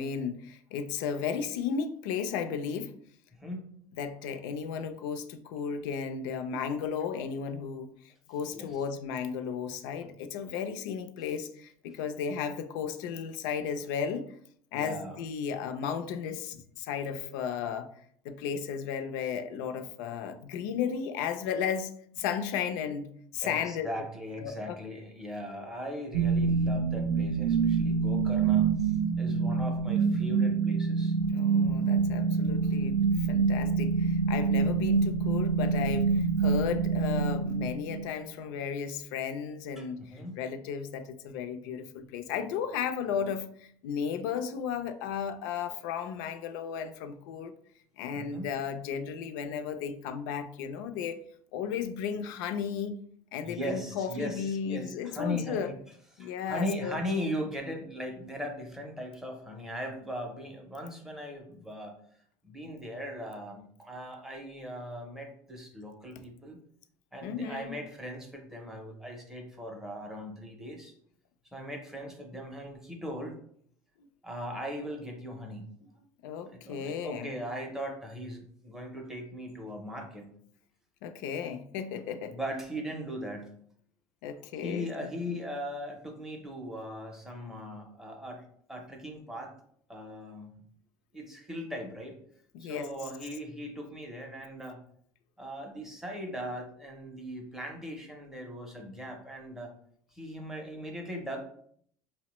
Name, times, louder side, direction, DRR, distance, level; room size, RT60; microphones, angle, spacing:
voice 1, 0.0-2.9 4.0-7.9 8.3-14.2 14.7-17.9 18.2-23.9 24.4-24.8 31.3-47.5 48.0-51.2 51.5-52.9 53.3-55.7 56.2-57.0 67.2-67.7 76.2-77.3 81.0-82.4 84.2-85.1 92.5-92.9, left 7 dB, 90° left, 8 dB, 0.4 m, -34 dB
voice 2, 14.7-15.2 23.4-31.1 39.8-40.4 48.1-48.5 53.4-55.8 56.2-62.0 62.4-66.6 67.1-70.9 71.5-73.4 74.2-76.0 76.5-80.3 82.3-83.5 84.6-89.5 89.9-90.6 91.1-92.1 92.6-94.8 95.4-99.7 100.1-101.4, equal, 5° right, 1 dB, 0.5 m, -39 dB
sound 1, 26.1-38.1, right 5 dB, 80° right, 0.4 m, -26 dB
5.0 x 2.0 x 2.9 m, 0.64 s
cardioid pair, 170°, 10 cm